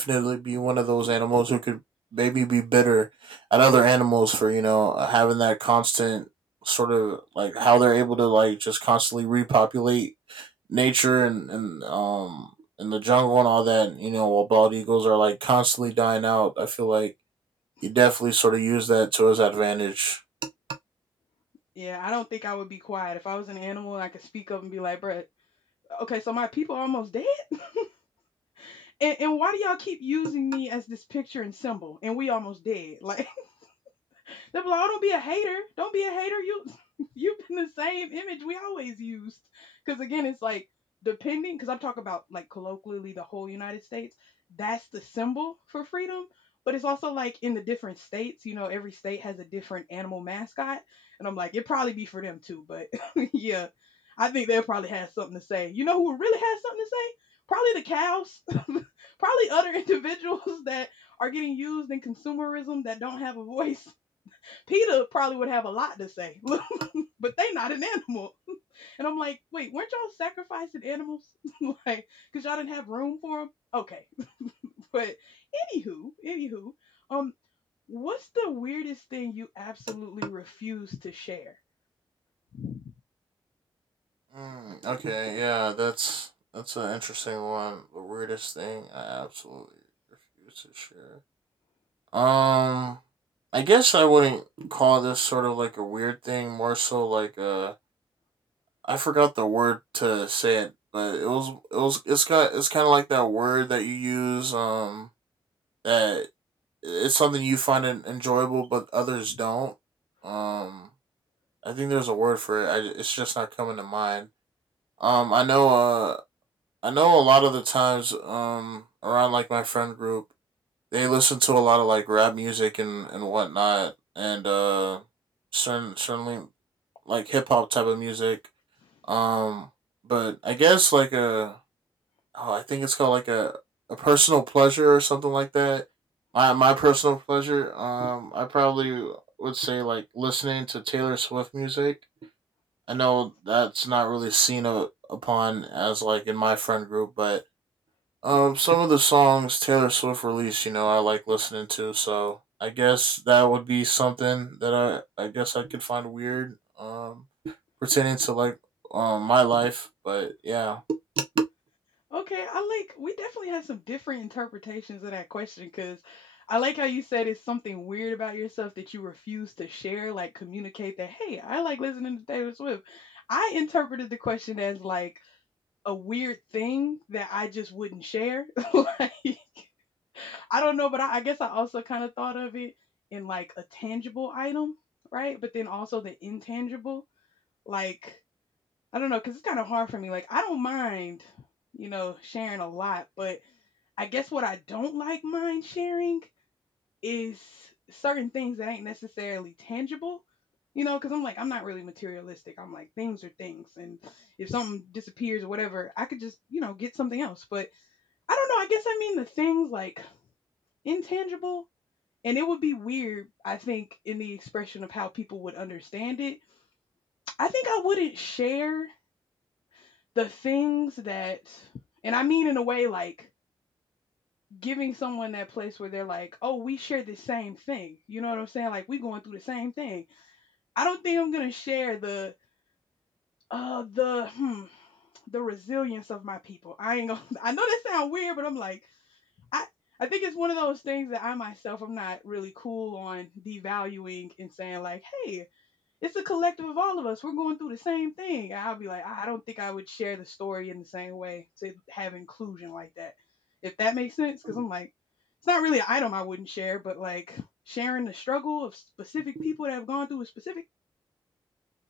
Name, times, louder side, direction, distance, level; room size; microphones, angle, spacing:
voice 1, 0.0-1.8 2.1-6.2 6.7-12.5 12.8-17.1 17.8-20.2 84.3-86.3 86.5-89.6 90.8-90.9 92.1-93.0 93.5-97.7 98.9-105.1 105.8-106.3 106.8-109.7 110.2-110.9 111.6-114.3 115.0-116.2 116.8-120.2 120.9-125.0 125.5-126.5 127.1-128.4 129.1-129.7 130.1-131.6 132.3-133.5 134.0-135.8 136.3-141.9 142.9-147.4 148.2-157.5 157.8-158.5 158.9-161.5, right 5 dB, 70° right, 0.8 m, -24 dB
voice 2, 21.8-25.2 25.9-27.9 28.6-33.5 34.3-36.8 37.2-40.6 41.0-46.3 46.7-57.1 57.5-63.9 64.4-71.2 71.6-74.0 74.4-74.5 74.9-76.7 77.1-77.3 77.9-81.5 82.5-82.8 162.1-175.4 175.8-179.7 180.1-182.7 183.1-184.7 185.1-187.0 187.7-188.2 188.9-191.3 191.8-193.4 194.0-196.3 197.0-200.2 200.8-207.8 208.3-210.1 210.8-211.6 212.2-216.4 217.4-218.9 219.7-221.7 222.0-223.3 224.5-230.3 230.8-232.3 233.5-234.9 235.3-238.8 239.5-239.7 240.0-245.5 246.0-253.1 253.6-254.9 255.4-260.6, left 6 dB, 80° left, 0.5 m, -30 dB
2.8 x 2.7 x 2.5 m
wide cardioid pair, 130°, 9 cm